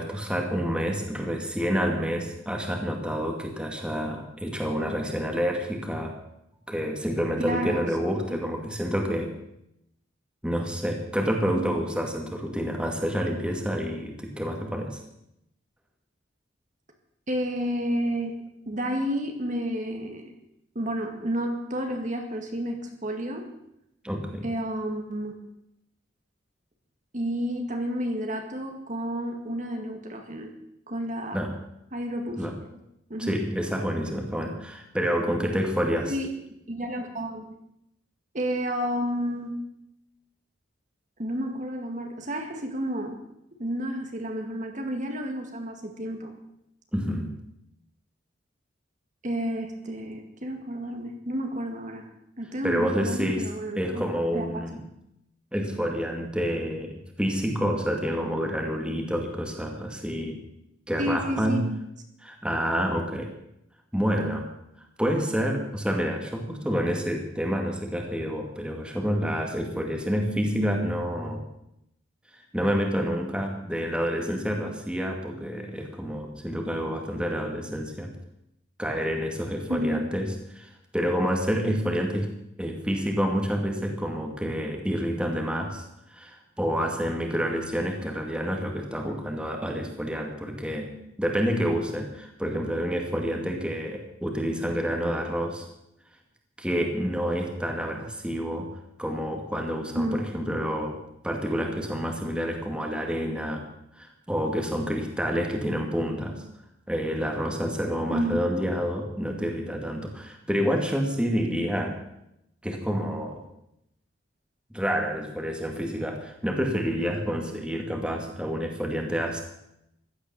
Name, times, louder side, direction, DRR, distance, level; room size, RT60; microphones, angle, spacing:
voice 1, 0.0-6.1 6.7-9.3 10.4-15.0 24.0-24.5 31.3-31.5 32.4-32.6 33.2-36.2 46.9-47.3 52.6-53.5 53.8-54.8 55.5-60.4 60.9-61.7 62.2-63.3 63.9-64.5 65.0-71.4 72.5-78.1 78.8-82.3 82.6-95.7 96.6-98.7 99.0-101.0 101.2-103.6 104.0-106.4 106.9-112.0 112.6-113.4 114.7-119.4, equal, 5° right, 2 dB, 2.2 m, -28 dB
voice 2, 7.4-7.9 8.3-8.4 17.3-18.4 18.7-20.3 20.8-23.5 24.4-25.3 27.1-30.5 30.9-31.4 31.9-32.5 33.1-33.4 36.0-36.3 36.7-37.5 38.3-39.6 41.2-43.2 43.6-46.3 49.2-52.1 52.4-54.1 54.3-54.6 61.0-61.7 79.7-80.1 99.9-100.3 108.1-108.4, equal, 40° right, 4 dB, 2.1 m, -30 dB
15.5 x 12.0 x 7.1 m, 0.81 s
head